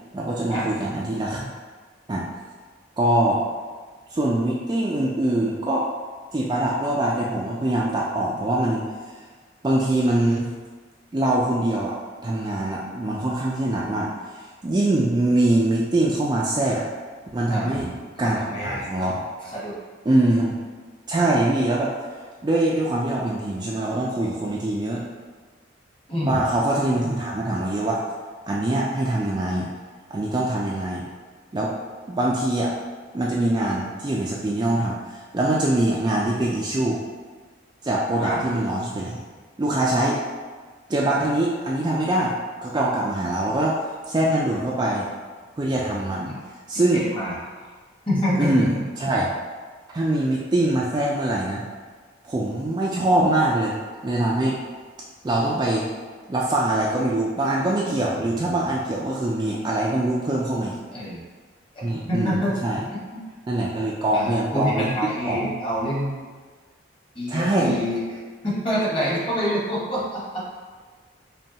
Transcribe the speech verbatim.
เราก็จะมาคุยกันอาทิตย์ละอ่ะก็ส่วนมิทติ้งอื่นๆก็จีบประดับทั่วไปแต่ผมก็พยายามตัดออกเพราะว่ามันบางทีมันเราคนเดียวทำงานอ่ะมันค่อนข้างที่หนักมากยิ่งมีมิทติ้งเข้ามาแทรกมันทำให้การทำงานของเราอืมใช่พี่แล้วแบบด้วยด้วยความที่เราเป็นทีมใช่ไหมเราต้องคุยกับคนในทีมเยอะว่าเขาก็จะมีคำถามมาถามเราเยอะว่าอันเนี้ยให้ทำยังไงอันนี้ต้องทำยังไงแล้วบางทีอ่ะมันจะมีงานที่อยู่ในสปรินต์ที่ต้องทำแล้วมันจะมีงานที่เป็นอิชชูจากโปรดักต์ที่มันลอนช์ไปลูกค้าใช้เจอบั๊กตรงนี้อันนี้ทำไม่ได้เขาก็กลับมาหาเราแล้วก็แทรกกันด่วนเข้าไปเพื่อที่จะทำมันซึ่งเด็กมาอืมใช่ถ้ามีมิทติ้งมาแทรกเมื่อไหร่นะผมไม่ชอบมากเลยมันจะทำให้เราต้องไปรับฟังอะไรก็ไม่รู้บางอันก็ไม่เกี่ยวหรือถ้าบางอันเกี่ยวก็คือมีอะไรไม่รู้เพิ่มเข้ามาอืมใช่นั่นแหละเลยกองเนี่ยกองเป็นของเอาเล่นใช่ไหนก็ไม่รู้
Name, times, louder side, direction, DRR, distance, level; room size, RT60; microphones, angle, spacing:
voice 1, 0.1-1.5 2.1-2.3 3.0-3.4 4.1-5.9 6.3-8.8 9.6-10.5 11.1-11.9 12.2-14.1 14.6-16.8 17.3-19.2 20.1-20.6 21.1-21.9 22.4-25.0 26.2-28.0 28.5-29.7 30.1-31.0 31.5-31.7 32.1-32.7 33.1-37.0 37.8-39.2 39.6-40.2 40.9-42.4 42.6-43.8 44.1-45.1 45.6-46.4 46.7-47.0 48.4-48.7 49.0-49.3 49.9-51.6 52.2-53.8 54.0-54.6 55.2-55.9 56.3-60.8 61.8-62.8 63.5-65.5 67.3-67.8, right 1 dB, 20° right, -4 dB, 0.3 m, -23 dB
voice 2, 17.5-17.9 18.1-18.9 19.4-19.7 26.1-26.4 38.2-38.4 46.3-46.4 46.9-47.4 47.6-47.7 48.1-48.9 60.9-61.3 62.1-62.5 64.1-66.2 67.1-68.0 68.4-70.5, equal, 25° left, -6 dB, 1.1 m, -26 dB
5.2 x 2.3 x 2.8 m, 1.5 s
head